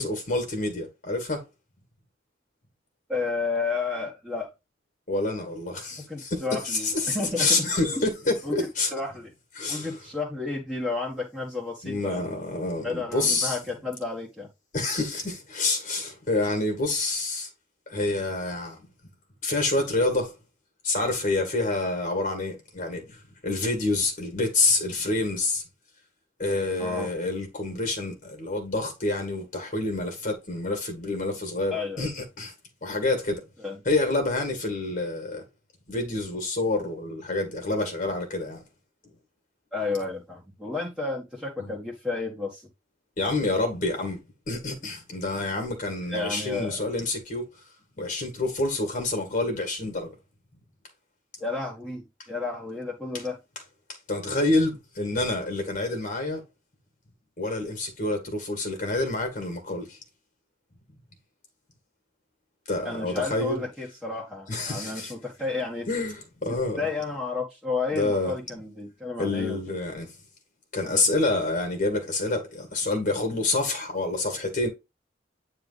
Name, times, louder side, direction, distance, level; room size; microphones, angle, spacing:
voice 1, 0.0-1.4 5.1-8.9 9.6-9.9 11.8-13.6 14.7-17.5 17.9-18.9 19.4-20.3 20.8-23.2 23.4-25.6 26.4-32.5 32.8-33.4 33.9-35.4 35.9-38.6 41.6-41.8 43.2-44.2 44.5-47.5 48.0-50.2 54.1-56.4 57.4-60.0 62.7-63.6 64.5-65.1 65.9-66.8 67.9-68.3 69.2-70.1 70.7-74.7, left 2 dB, 45° left, 1.9 m, -27 dB
voice 2, 3.1-4.5 5.9-8.1 8.4-8.6 8.9-9.3 9.7-12.2 12.8-14.5 26.8-27.1 31.7-32.1 33.6-33.8 39.7-42.7 46.1-46.8 51.4-53.4 62.8-65.9 66.8-69.6, left 3 dB, 5° right, 1.5 m, -32 dB
8.8 x 3.3 x 4.0 m
head